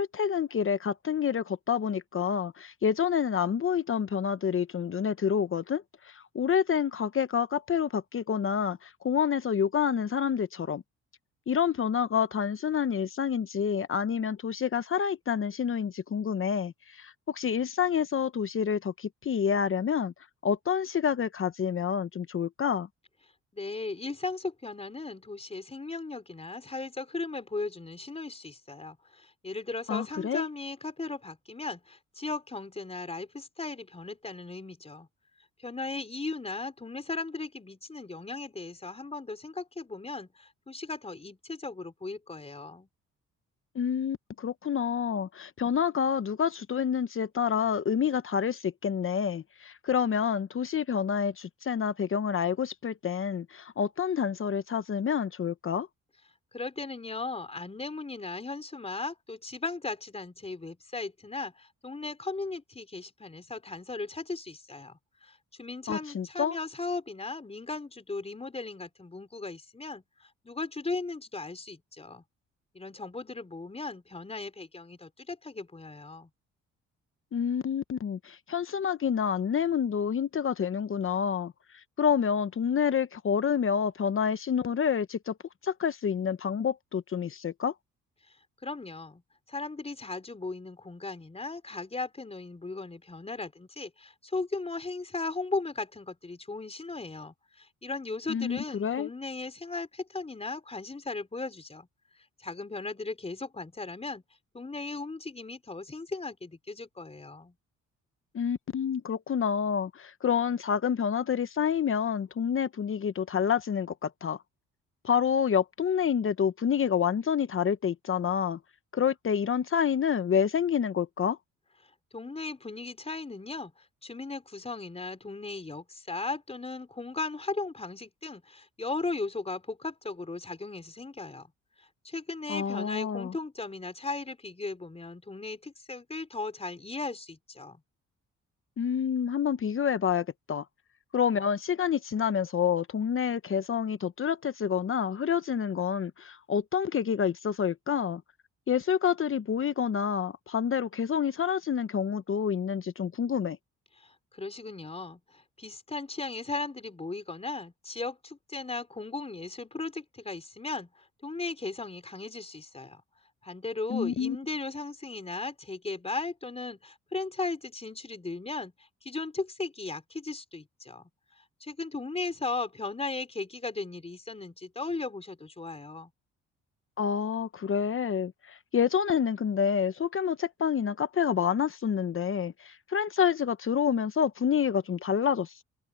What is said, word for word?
출퇴근길에 같은 길을 걷다 보니까 예전에는 안 보이던 변화들이 좀 눈에 들어오거든? 오래된 가게가 카페로 바뀌거나 공원에서 요가하는 사람들처럼 이런 변화가 단순한 일상인지 아니면 도시가 살아있다는 신호인지 궁금해. 혹시 일상에서 도시를 더 깊이 이해하려면 어떤 시각을 가지면 좀 좋을까? 네, 일상 속 변화는 도시의 생명력이나 사회적 흐름을 보여주는 신호일 수 있어요. 예를 들어서 아, 그래? 상점이 카페로 바뀌면 지역 경제나 라이프 스타일이 변했다는 의미죠. 변화의 이유나 동네 사람들에게 미치는 영향에 대해서 한 번 더 생각해 보면 도시가 더 입체적으로 보일 거예요. 음, 그렇구나. 변화가 누가 주도했는지에 따라 의미가 다를 수 있겠네. 그러면 도시 변화의 주체나 배경을 알고 싶을 땐 어떤 단서를 찾으면 좋을까? 그럴 때는요, 안내문이나 현수막, 또 지방자치단체의 웹사이트나 동네 커뮤니티 게시판에서 단서를 찾을 수 있어요. 주민 아, 참, 진짜? 참여 사업이나 민간 주도 리모델링 같은 문구가 있으면 누가 주도했는지도 알 수 있죠. 이런 정보들을 모으면 변화의 배경이 더 뚜렷하게 보여요. 음, 현수막이나 안내문도 힌트가 되는구나. 그러면 동네를 걸으며 변화의 신호를 직접 포착할 수 있는 방법도 좀 있을까? 그럼요. 사람들이 자주 모이는 공간이나 가게 앞에 놓인 물건의 변화라든지 소규모 행사 홍보물 같은 것들이 좋은 신호예요. 이런 음, 요소들은 그래? 동네의 생활 패턴이나 관심사를 보여주죠. 작은 변화들을 계속 관찰하면 동네의 움직임이 더 생생하게 느껴질 거예요. 음, 그렇구나. 그런 작은 변화들이 쌓이면 동네 분위기도 달라지는 것 같아. 바로 옆 동네인데도 분위기가 완전히 다를 때 있잖아. 그럴 때 이런 차이는 왜 생기는 걸까? 동네의 분위기 차이는요, 주민의 구성이나 동네의 역사 또는 공간 활용 방식 등 여러 요소가 복합적으로 작용해서 생겨요. 최근의 변화의 아, 공통점이나 차이를 비교해 보면 동네의 특색을 더 잘 이해할 수 있죠. 음, 한번 비교해 봐야겠다. 그러면 시간이 지나면서 동네의 개성이 더 뚜렷해지거나 흐려지는 건 어떤 계기가 있어서일까? 예술가들이 모이거나 반대로 개성이 사라지는 경우도 있는지 좀 궁금해. 그러시군요. 비슷한 취향의 사람들이 모이거나 지역 축제나 공공예술 프로젝트가 있으면 동네의 개성이 강해질 수 있어요. 반대로 음. 임대료 상승이나 재개발 또는 프랜차이즈 진출이 늘면 기존 특색이 약해질 수도 있죠. 최근 동네에서 변화의 계기가 된 일이 있었는지 떠올려 보셔도 좋아요. 아, 그래. 예전에는 근데 소규모 책방이나 카페가 많았었는데 프랜차이즈가 들어오면서 분위기가 좀 달라졌어.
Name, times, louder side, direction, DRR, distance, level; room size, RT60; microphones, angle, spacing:
voice 1, 0.0-10.8 11.5-20.1 20.4-22.9 29.9-30.5 43.7-55.9 65.9-66.6 77.3-85.3 85.6-87.7 98.3-99.1 108.3-114.4 115.0-118.6 118.9-121.4 132.5-133.3 138.8-140.6 141.1-148.2 148.7-153.6 163.9-164.4 177.0-185.6, left 7 dB, 45° left, 1.0 m, -28 dB
voice 2, 23.5-35.1 35.6-42.9 56.5-72.2 72.7-76.3 88.2-89.2 89.5-101.9 102.4-104.2 104.5-107.5 122.1-131.5 131.8-137.8 154.0-163.0 163.4-171.0 171.3-176.1, left 3 dB, 20° left, 4.6 m, -37 dB
open air
cardioid pair, 90°, 30 cm